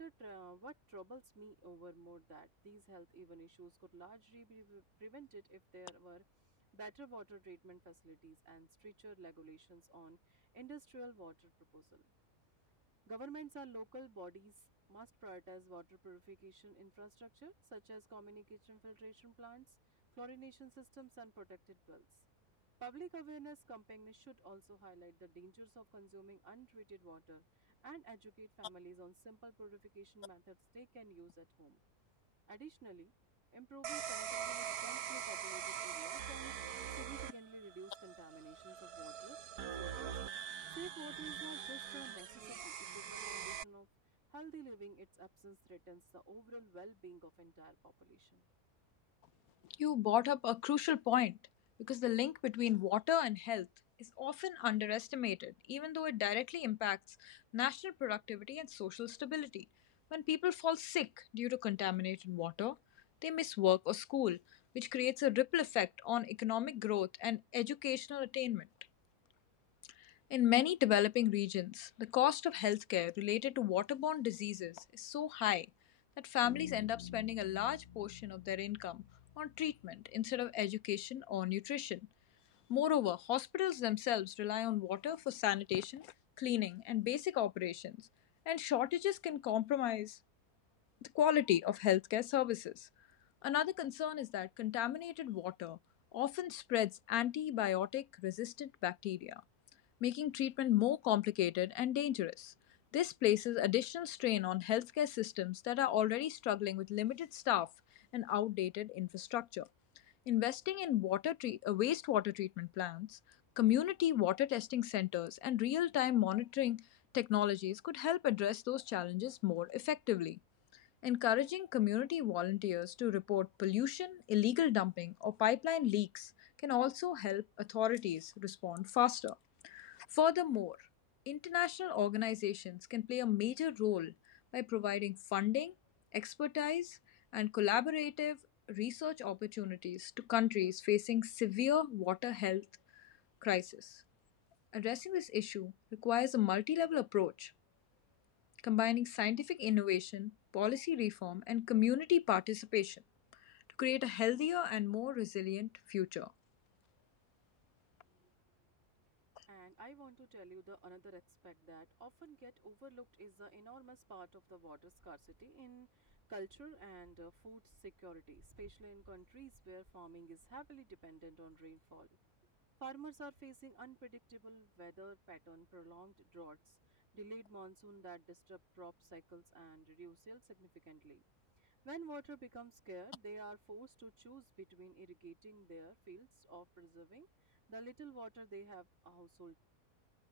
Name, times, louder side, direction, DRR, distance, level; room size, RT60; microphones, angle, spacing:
voice 1, 0.0-6.2 6.7-12.1 13.1-14.5 14.9-19.8 20.1-22.1 22.8-31.8 32.5-33.1 33.5-36.5 37.0-39.4 39.8-40.1 40.7-43.9 44.3-48.5 159.5-172.1 172.8-181.2 181.6-189.5, right 3 dB, 50° right, 3.9 m, -53 dB
sound 1, 33.8-43.6, right 9 dB, 85° right, 1.4 m, -43 dB
voice 2, 49.8-51.4 51.9-53.7 54.2-59.6 60.1-62.8 63.2-64.4 64.7-68.7 70.0-75.7 76.2-79.0 79.4-82.0 82.7-88.0 88.5-90.2 91.1-92.9 93.4-95.8 96.1-99.4 100.0-102.5 102.9-107.7 108.1-109.7 110.3-113.2 113.6-116.8 117.1-120.4 121.0-129.4 129.6-130.8 131.3-134.1 134.5-135.7 136.1-137.0 137.3-138.4 138.7-142.7 143.0-143.1 143.4-144.0 144.7-147.5 148.6-153.0 153.8-156.3, left 12 dB, 75° left, 1.0 m, -34 dB
sound 2, 76.4-80.9, left 11 dB, 50° left, 0.8 m, -51 dB
sound 3, 164.5-172.1, right 1 dB, 25° right, 7.5 m, -69 dB
open air
omnidirectional pair, 1.6 m